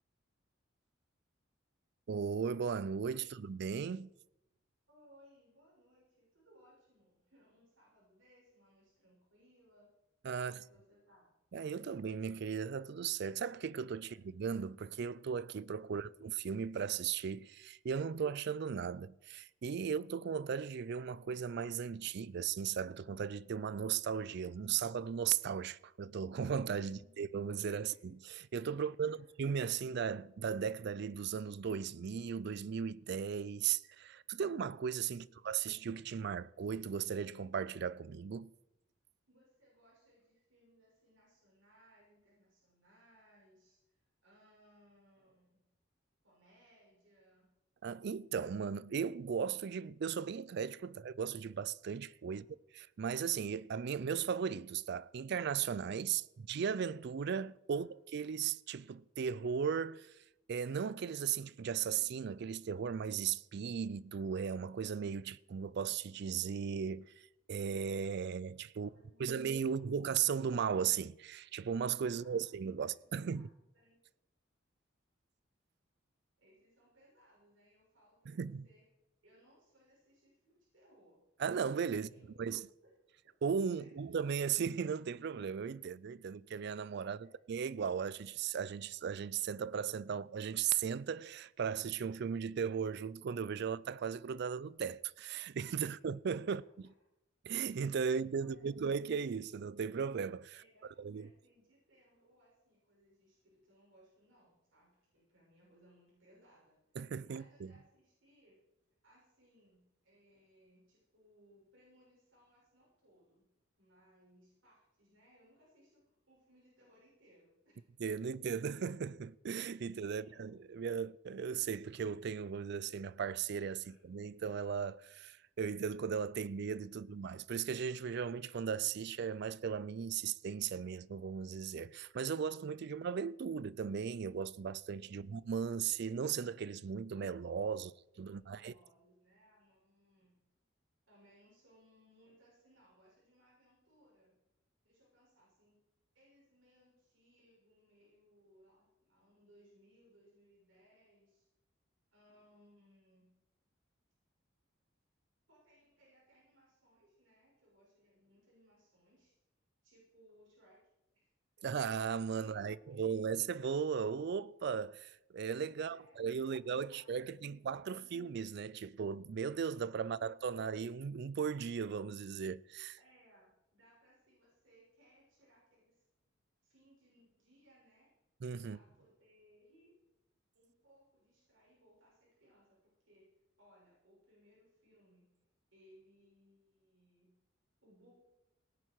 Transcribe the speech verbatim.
Oi, boa noite, tudo bem? Oi, boa noite. Tudo ótimo. Um sábado desse, uma noite tranquila. Ah, Como é que você tá? ah, eu também, minha querida, tá tudo certo. Sabe por que que eu tô te ligando? Porque eu tô aqui procurando um filme para assistir e eu não tô achando nada. E eu tô com vontade de ver uma coisa mais antiga, assim, sabe? Tô com vontade de ter uma nostalgia, um sábado nostálgico. Eu tô com vontade de ter, vamos dizer assim. Eu tô procurando um filme, assim, da, da década ali dos anos dois mil, dois mil e dez. Tu tem alguma coisa, assim, que tu assistiu que te marcou e tu gostaria de compartilhar comigo? Você gosta de filmes assim nacionais, internacionais, ahn, comédia? Ah, então, mano, eu gosto de. Eu sou bem eclético, tá? Eu gosto de bastante coisa. Mas, assim, a mi- meus favoritos, tá? Internacionais, de aventura ou aqueles tipo terror. É, não aqueles assim, tipo de assassino, aqueles terror mais espírito, é uma coisa meio, tipo, como eu posso te dizer. É, tipo, coisa meio invocação do mal, assim. Tipo, umas coisas assim, eu gosto. Pesados, hein? Esses são pesados, hein? Eu falo pra você. Eu não sou de assistir filme de terror. Ah, não, beleza. Nem Mas. Ou um, um também assim, não tem problema, eu entendo, eu entendo, porque a minha namorada também é igual, a gente, a gente, a gente senta para sentar, um- a gente senta para assistir um filme de terror junto, quando eu vejo ela tá quase grudada no teto. Então, então eu entendo bem como é que é isso, não tem problema. É, porque assim, de terror, assim, coisa de espírito eu não gosto não, sabe? Porque pra mim é coisa muito pesada. Mas eu já assisti, assim, é, tipo, Premonição, assim, não todo, mas partes, né? Eu nunca assisti o um filme de terror inteiro. Entendo, entendo. Entendo, é minha, minha- eu sei, porque eu tenho, vamos dizer assim, minha parceira é assim também, então ela, eu entendo quando ela tem medo e tudo mais. Por isso que a gente geralmente quando assiste é mais pela minha insistência mesmo, vamos dizer. Mas eu gosto muito de uma aventura também, eu gosto bastante de um romance, não sendo aqueles muito melosos e tudo Muito mais. melosos, né? Não, também não sou muito assim, não. Gosto de uma aventura. Deixa eu pensar, assim, eles meio antigo, meio ó, ano dois mil, dois mil e dez. Hum, pô, tem, tem até animações, né? Que eu gosto de muitas animações. Tipo Shrek. Ah, mano, aí é bom, essa é boa. Opa, é legal, cara. E o Shrek, legal é que Shrek tem quatro filmes, né? Tipo, meu Deus, dá pra maratonar aí um, um por dia, vamos dizer. é, dá pra se você quer tirar aqueles fim de dia, né? Pra Uhum. poder ir um pouco, distrair, voltar a ser criança. Porque, olha, o primeiro filme, ele. O,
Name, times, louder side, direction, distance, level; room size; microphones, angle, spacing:
voice 1, 2.1-4.1 10.2-10.6 11.5-14.1 14.4-16.1 16.4-38.5 47.8-52.4 53.0-56.2 56.5-60.1 60.5-67.1 67.5-68.9 69.2-73.5 78.3-78.6 81.4-82.1 82.4-82.7 83.4-96.6 97.5-100.5 101.0-101.3 107.0-107.7 118.0-137.9 138.2-138.7 161.6-173.0 178.4-178.8, right 7 dB, 60° right, 0.4 m, -37 dB
voice 2, 4.9-9.9 10.4-11.3 15.9-16.1 26.8-27.2 27.8-28.0 29.0-29.2 35.1-35.9 39.3-45.6 46.2-47.5 52.3-52.5 56.1-56.3 57.7-57.9 68.8-70.0 72.1-73.5 73.7-74.0 76.4-78.8 79.2-81.2 81.9-82.9 83.8-83.9 87.2-87.3 95.8-95.9 96.5-96.6 98.4-98.7 100.5-106.8 107.2-108.6 109.0-113.4 113.8-117.8 120.1-120.5 138.2-140.4 141.1-144.3 144.8-145.8 146.1-151.5 152.1-153.3 155.5-159.3 159.8-160.8 161.1-161.7 162.4-163.5 165.7-166.6 166.9-168.2 170.0-170.4 173.0-176.0 176.6-178.1 178.6-179.9 180.5-183.3 183.6-185.3 185.7-187.3 187.8-188.1, equal, 85° right, 6.3 m, -67 dB
18.0 x 9.9 x 4.7 m
head